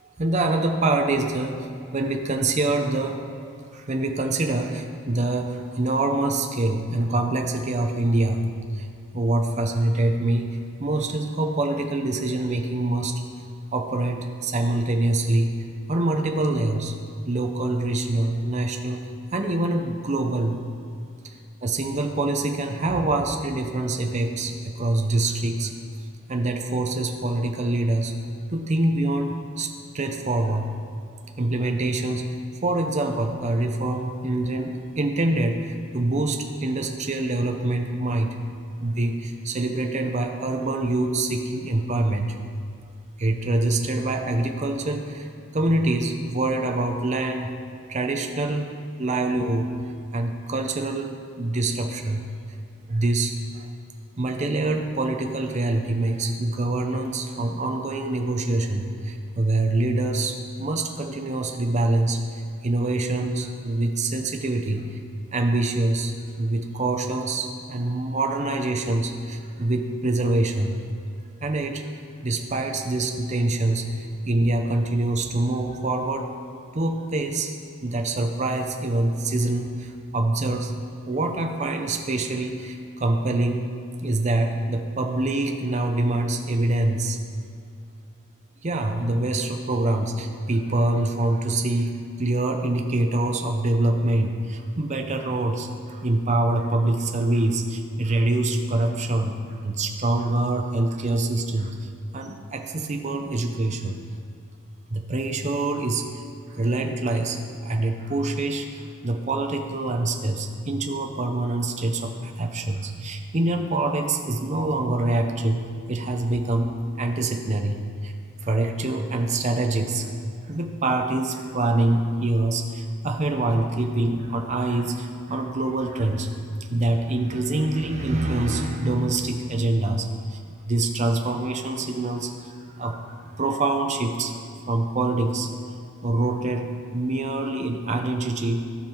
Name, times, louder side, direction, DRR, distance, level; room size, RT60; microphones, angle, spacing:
voice 1, 0.0-1.7 1.9-8.5 8.7-8.9 9.1-10.5 10.8-13.1 13.7-15.5 15.9-16.9 17.3-19.0 19.3-20.6 21.6-25.7 26.3-28.2 28.5-29.7 29.9-30.8 31.4-32.2 32.6-38.4 38.8-42.4 43.2-47.5 47.9-48.7 49.0-49.7 50.1-52.2 52.9-53.7 54.2-65.0 65.3-70.8 71.4-76.3 76.7-77.5 77.8-80.7 81.1-83.7 84.0-87.2 88.6-104.0 104.9-106.0 106.5-115.6 115.9-117.8 118.0-118.1 118.4-120.1 120.5-126.4 126.7-134.3 134.7-135.5 136.0-138.6, right 2 dB, 35° right, 3 dB, 0.7 m, -25 dB
15.0 x 5.4 x 4.5 m, 2.5 s
head